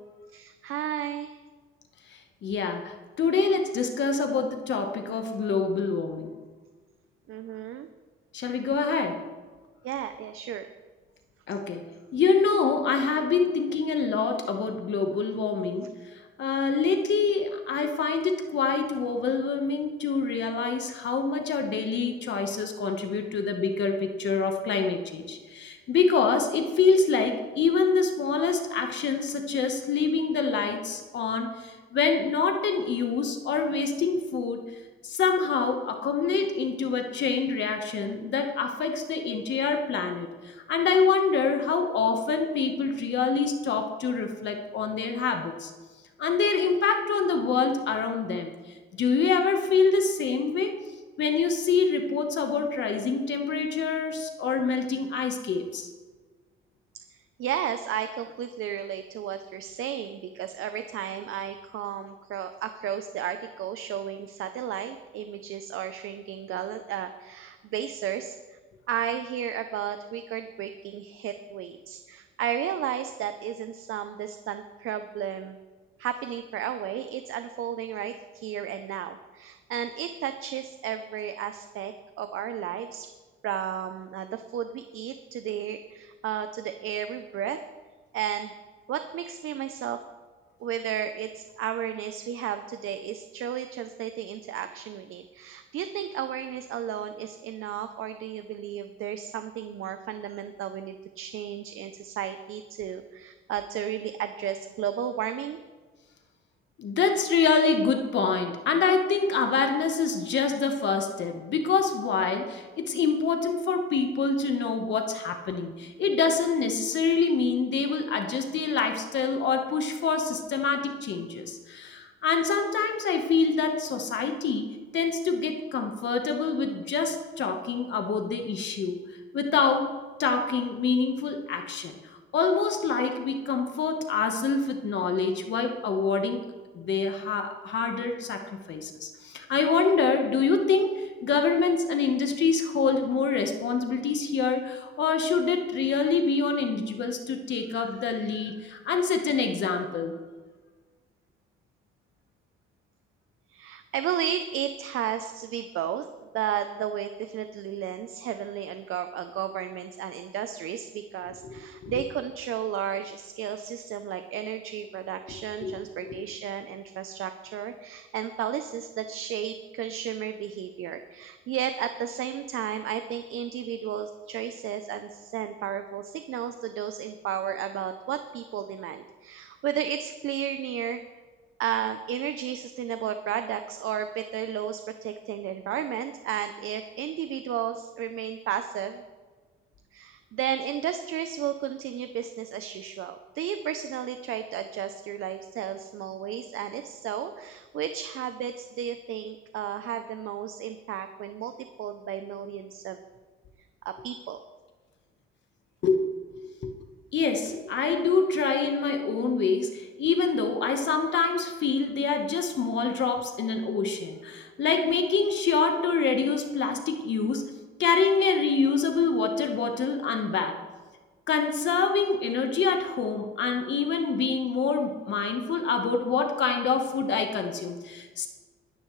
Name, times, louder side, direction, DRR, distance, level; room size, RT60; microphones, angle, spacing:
voice 1, 0.3-1.4 7.3-7.9 9.8-10.7 56.9-57.0 57.4-68.4 68.9-75.6 76.0-83.1 83.4-87.6 88.1-88.5 88.9-90.0 90.6-105.6 153.5-156.1 156.3-181.0 181.6-189.0 189.9-201.5 201.8-203.0 203.8-204.4, right 10 dB, 75° right, 9 dB, 0.7 m, -33 dB
voice 2, 2.4-6.3 8.3-9.2 11.5-11.9 12.1-15.9 16.4-34.7 35.0-45.7 46.2-48.5 48.9-50.7 51.2-55.9 106.8-124.7 124.9-129.0 129.3-129.9 130.2-131.9 132.3-136.4 136.7-138.4 138.7-150.2 161.5-161.9 165.6-166.2 205.8-206.0 206.6-206.7 207.1-217.5 217.8-220.6 221.3-228.3, left 5 dB, 60° left, 5 dB, 1.3 m, -26 dB
21.5 x 10.0 x 3.2 m, 1.4 s
cardioid pair, 155°, 21 cm